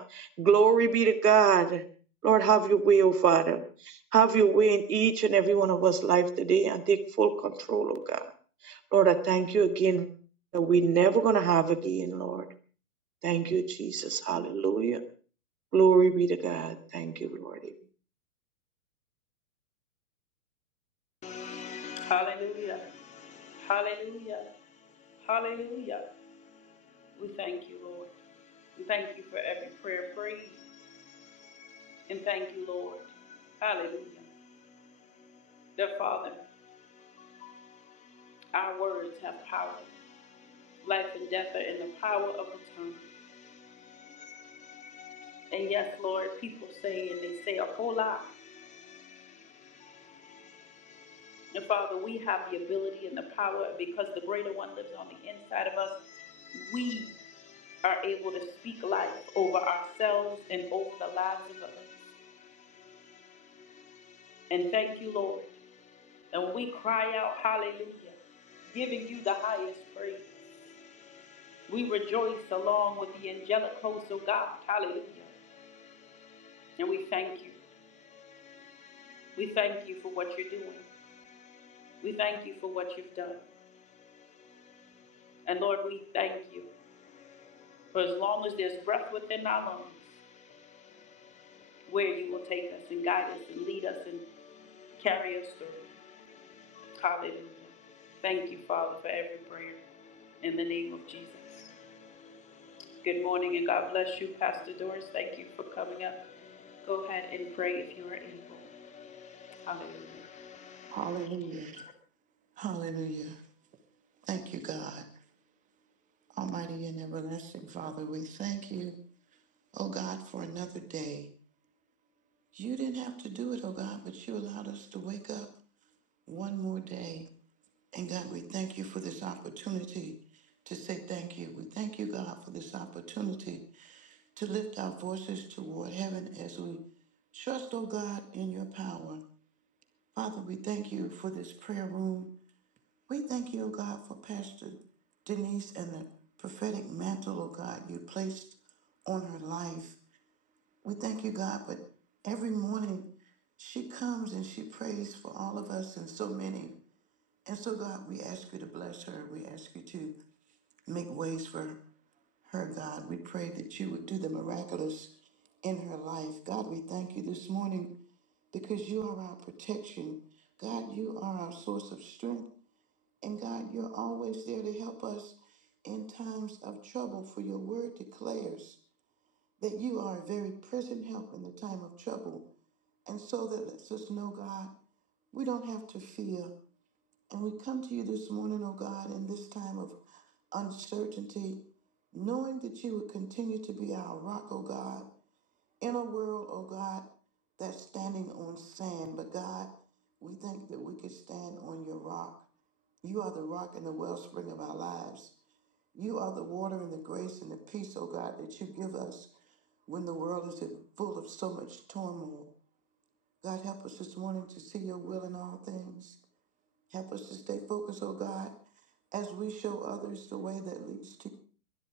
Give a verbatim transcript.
Glory be to God. Lord, have your way, oh Father. Have your way in each and every one of us life today and take full control, oh God. Lord, I thank you again that we're never going to have again, Lord. Thank you, Jesus. Hallelujah. Glory be to God. Thank you, Lord. Hallelujah. Hallelujah. Hallelujah. We thank you, Lord. We thank you for every prayer prayed. And thank you, Lord. Hallelujah. Dear Father, our words have power. Life and death are in the power of the tongue. And yes, Lord, people say, and they say a whole lot. And Father, we have the ability and the power, because the greater one lives on the inside of us. We are able to speak life over ourselves and over the lives of others. And thank you, Lord. And we cry out, hallelujah, giving you the highest praise. We rejoice along with the angelic host of God, hallelujah. And we thank you. We thank you for what you're doing. We thank you for what you've done. And Lord, we thank you for as long as there's breath within our lungs, where you will take us and guide us and lead us and carry us through. Hallelujah. Thank you, Father, for every prayer in the name of Jesus. Good morning and God bless you, Pastor Doris. Thank you for coming up. Go ahead and pray if you are able. Hallelujah. Hallelujah. Hallelujah. Thank you, God. Almighty and everlasting Father, we thank you, oh God, for another day. You didn't have to do it, oh God, but you allowed us to wake up one more day. And God, we thank you for this opportunity to say thank you. We thank you, God, for this opportunity to lift our voices toward heaven as we trust, oh God, in your power. Father, we thank you for this prayer room. We thank you, oh God, for Pastor Denise and the prophetic mantle, oh God, you placed on her life. We thank you, God, but every morning she comes and she prays for all of us and so many. And so, God, we ask you to bless her. We ask you to make ways for her, God. We pray that you would do the miraculous in her life. God, we thank you this morning because you are our protection. God, you are our source of strength. And God, you're always there to help us in times of trouble, for your word declares that you are a very present help in the time of trouble. And so that lets us know, God, we don't have to fear. And we come to you this morning, oh God, in this time of uncertainty, knowing that you would continue to be our rock, oh God, in a world, oh God, that's standing on sand. But God, we think that we could stand on your rock. You are the rock and the wellspring of our lives. You are the water and the grace and the peace, oh God, that you give us when the world is full of so much turmoil. God, help us this morning to see your will in all things. Help us to stay focused, oh God, as we show others the way that leads to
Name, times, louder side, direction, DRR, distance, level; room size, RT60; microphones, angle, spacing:
voice 1, 0.0-1.8 2.2-8.2 8.6-10.1 10.5-12.5 13.2-15.0 15.7-17.6, right 6 dB, 85° right, 9 dB, 2.0 m, -25 dB
voice 2, 21.2-24.6 25.0-83.7 84.0-111.0, left 6 dB, 15° left, 8 dB, 2.4 m, -35 dB
voice 3, 110.9-111.9 112.6-113.5 114.2-115.2 116.3-119.0 119.7-121.3 122.5-125.5 126.3-127.3 127.9-136.8 137.3-139.2 140.2-142.3 143.1-144.8 145.3-146.1 146.4-148.5 149.1-149.9 150.8-151.8 152.2-153.1 153.6-156.7 157.5-160.1 160.9-161.8 162.4-165.1 165.6-167.9 168.5-170.2 170.6-172.4 173.2-175.6 175.8-178.8 179.6-182.4 183.1-184.7 185.3-186.5 187.3-190.2 190.5-191.6 192.1-195.1 195.8-197.0 197.6-199.7 200.2-202.3 203.0-205.3 205.9-209.3 209.9-212.5 213.4-216.2 216.9-218.5 219.1-221.3, right 7 dB, 15° right, 8 dB, 2.2 m, -38 dB
22.0 x 12.0 x 5.0 m, 0.39 s
hypercardioid pair, 140°, 45 cm